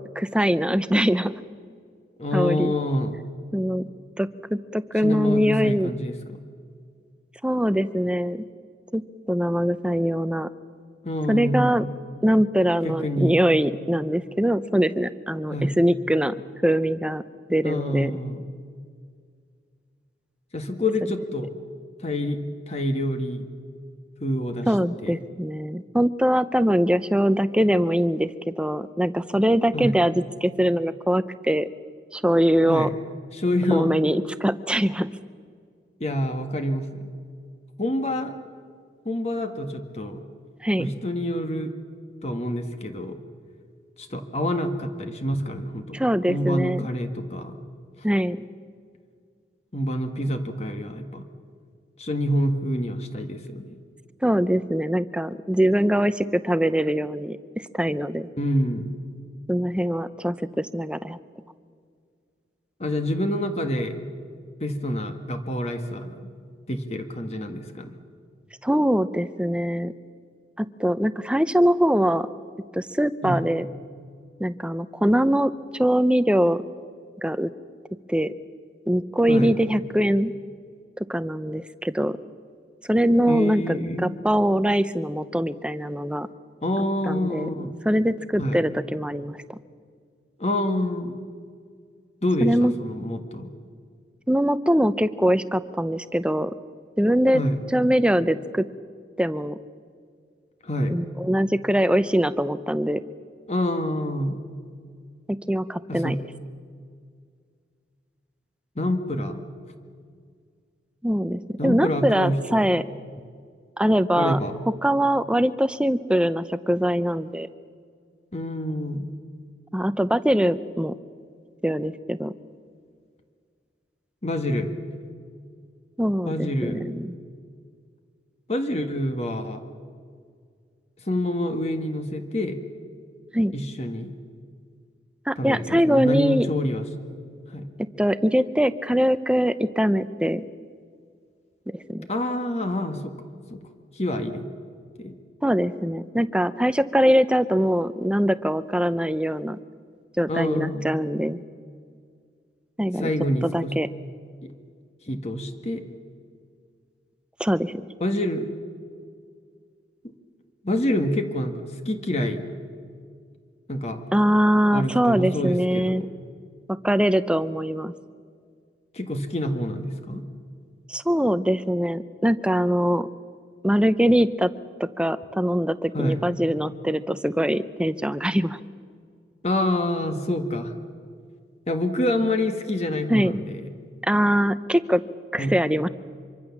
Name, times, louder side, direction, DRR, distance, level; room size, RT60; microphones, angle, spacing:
voice 1, 0.2-1.3 2.3-2.7 3.5-3.9 4.2-5.9 7.4-8.4 8.9-9.0 9.3-10.5 11.3-11.8 12.2-16.3 16.6-17.2 17.5-18.1 24.7-30.1 30.4-31.7 32.1-32.9 33.7-35.1 40.6-40.9 45.9-46.9 48.0-48.5 54.2-58.3 59.5-61.2 68.6-69.9 70.6-72.3 72.7-73.7 74.4-76.6 77.2-77.5 78.1-78.3 78.9-80.3 81.0-82.2 82.9-86.3 87.1-89.6 92.4-92.7 94.3-96.5 97.0-97.4 97.7-98.6 99.2-99.6 100.9-103.0 105.3-106.2 111.0-112.8 113.8-114.4 114.7-117.5 119.7-120.9 121.6-122.3 126.0-127.1 133.3-133.5 135.3-136.5 138.0-140.4 141.9-142.1 145.4-149.6 150.2-151.4 152.8-153.1 153.4-153.9 157.4-157.7 164.1-166.0 166.8-167.9 170.9-173.1 173.6-174.5 174.8-178.6 183.1-183.4 184.0-185.0 185.3-185.9, equal, 5° right, 13 dB, 0.6 m, -22 dB
voice 2, 2.2-3.2 5.0-6.2 11.0-11.9 12.8-13.4 15.5-15.7 17.6-18.4 20.5-21.5 22.0-22.4 22.7-23.4 24.2-24.7 25.0-25.2 29.7-29.9 32.6-32.9 33.3-33.9 36.0-37.1 37.8-38.3 39.0-40.2 40.8-41.7 42.2-43.2 44.0-46.0 46.3-47.6 49.7-51.3 52.0-53.7 58.4-58.9 62.8-64.0 64.6-66.2 66.7-67.9 73.2-73.4 79.3-79.5 83.3-84.2 86.6-87.7 88.4-88.6 90.4-91.1 92.2-93.5 97.3-97.6 100.6-101.0 103.5-104.4 105.9-106.2 108.8-109.4 111.6-112.7 114.2-114.6 118.3-119.1 124.2-124.7 126.2-126.8 128.5-129.6 131.1-132.6 133.5-134.1 135.4-136.9 137.5-137.7 142.1-143.1 143.5-143.6 143.9-144.5 145.0-145.2 150.3-150.9 153.0-153.8 154.4-154.5 155.1-155.8 158.0-158.5 160.6-162.4 163.7-164.0 164.7-166.1 168.9-170.2 175.9-176.2 179.4-180.7 181.7-183.7 185.4-185.5, left 1 dB, 35° left, 7 dB, 1.5 m, -27 dB
25.5 x 24.0 x 7.2 m, 2.1 s
head